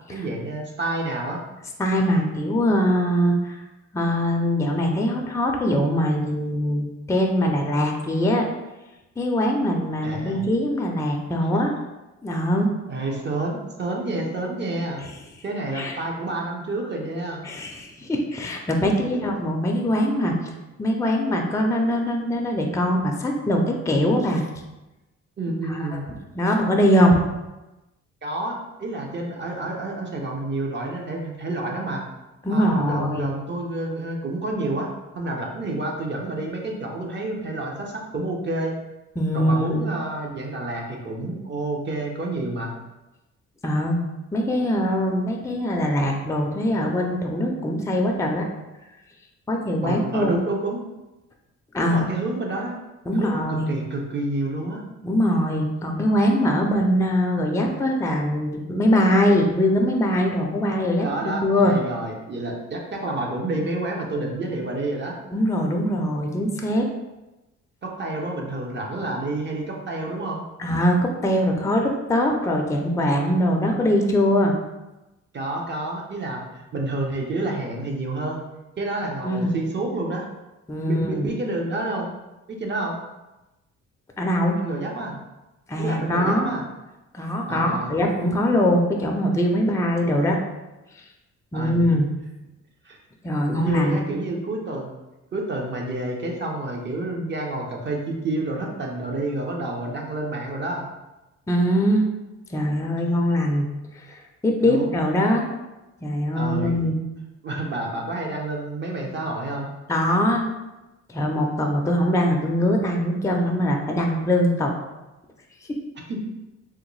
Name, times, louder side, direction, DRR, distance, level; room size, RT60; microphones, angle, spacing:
voice 1, 0.1-1.4 10.0-10.4 12.9-15.0 15.4-17.4 18.8-19.2 25.4-26.1 28.2-32.0 32.5-38.7 39.3-42.7 49.8-50.8 51.8-52.8 53.1-54.8 61.0-65.2 67.8-70.4 75.3-78.4 78.8-80.3 80.8-82.1 82.5-83.0 84.6-85.2 85.8-86.6 87.5-87.9 91.5-91.9 92.8-93.0 93.5-94.9 95.3-100.9 104.6-105.0 106.3-106.7 107.4-109.7 116.1-116.2, right 2 dB, 35° right, 0 dB, 0.8 m, -29 dB
voice 2, 1.8-3.6 3.9-8.5 9.2-11.7 12.2-12.7 15.7-16.0 17.4-20.3 20.8-24.4 25.7-26.0 26.4-27.2 32.4-33.3 39.2-39.8 43.6-44.0 44.3-48.5 49.5-50.4 51.7-52.1 53.1-53.7 55.0-61.7 65.3-66.9 70.6-74.6 79.2-79.6 80.7-81.3 84.2-84.6 85.7-86.5 87.1-90.4 91.5-92.1 93.2-94.0 101.5-102.0 102.5-103.7 104.1-105.5 106.0-106.9 109.9-110.5 111.1-114.7, equal, 10° left, 1 dB, 0.5 m, -22 dB
3.5 x 2.2 x 3.1 m, 1.0 s
cardioid pair, 90°, 30 cm